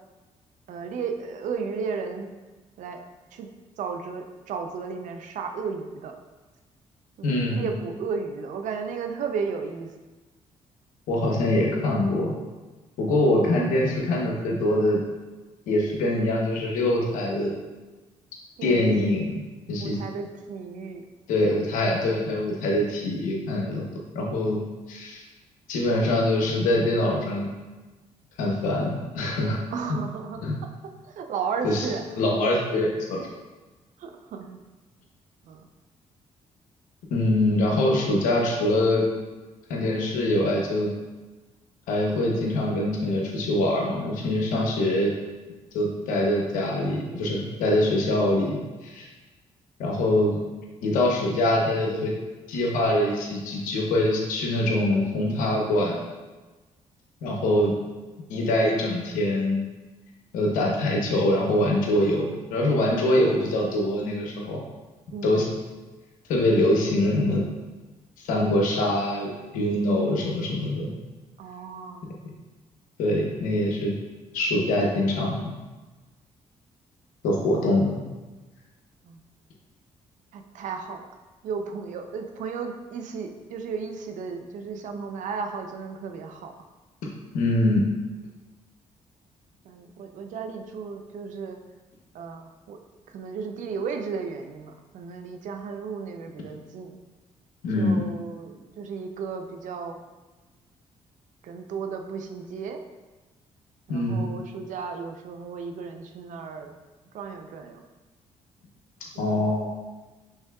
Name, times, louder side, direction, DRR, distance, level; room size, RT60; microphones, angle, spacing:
voice 1, 0.7-2.3 2.8-3.0 3.3-3.5 3.8-6.1 7.2-9.9 18.6-19.0 19.8-21.0 29.7-30.4 31.0-32.2 34.0-34.6 35.4-35.7 65.1-65.5 71.4-72.1 79.0-79.2 80.3-81.0 81.4-86.5 89.6-91.6 92.1-92.8 93.1-97.0 97.7-100.0 101.4-102.8 103.9-106.7 107.1-107.8 109.1-109.5, right 5 dB, 75° right, 5 dB, 0.5 m, -34 dB
voice 2, 7.2-7.7 11.1-12.3 13.0-15.0 15.7-17.5 18.6-19.4 19.7-20.0 21.3-23.8 24.1-24.6 24.9-25.2 25.7-27.5 28.4-29.6 30.4-30.5 31.6-31.9 32.2-33.2 37.1-39.1 39.7-40.9 41.9-45.1 45.7-49.1 49.8-50.4 50.8-52.2 52.5-56.0 57.2-57.7 58.3-59.6 60.3-64.6 65.2-65.5 66.3-67.4 68.3-70.9 73.0-73.9 74.3-75.5 77.2-78.0 87.3-87.9 97.6-98.0 103.9-104.3 109.2-109.7, left 1 dB, 85° left, -1 dB, 0.9 m, -24 dB
5.5 x 3.4 x 2.3 m, 1.2 s
supercardioid pair, 70°, 13 cm